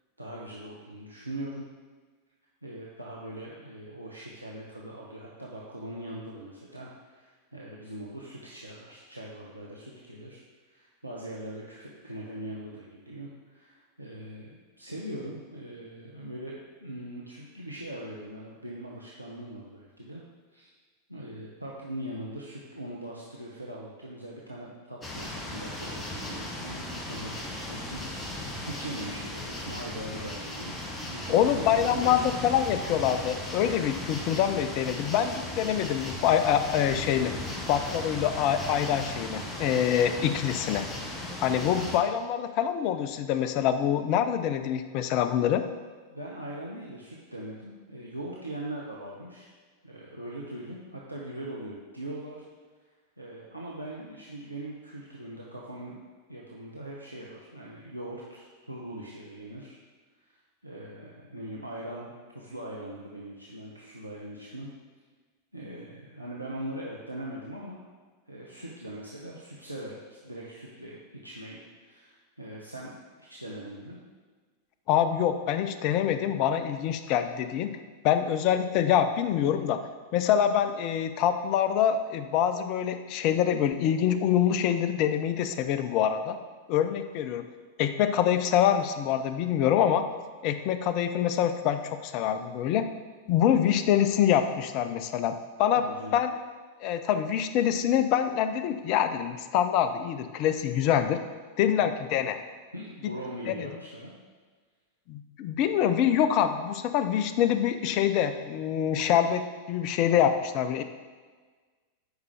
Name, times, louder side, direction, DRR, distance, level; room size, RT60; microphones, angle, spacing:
voice 1, 0.2-1.7 2.6-10.4 10.7-20.2 20.5-20.7 21.1-30.8 31.1-32.3 46.1-49.5 49.8-52.4 53.2-56.0 56.3-59.8 60.2-64.7 65.5-67.8 68.3-74.0 95.7-96.2 101.6-101.9 102.7-104.1, right 1 dB, 85° right, -4 dB, 0.7 m, -41 dB
sound 1, 25.0-42.0, left 1 dB, 15° left, 1.1 m, -37 dB
voice 2, 31.3-37.3 37.7-40.9 41.4-45.6 74.9-77.7 78.0-79.8 80.1-86.4 86.7-87.5 87.8-90.1 90.4-92.9 93.3-95.8 96.1-96.3 96.8-101.2 101.6-102.4 103.5-103.7 105.1-110.8, left 9 dB, 45° left, 10 dB, 0.5 m, -25 dB
8.0 x 5.2 x 3.4 m, 1.4 s
figure-of-eight pair, 90°, 0 cm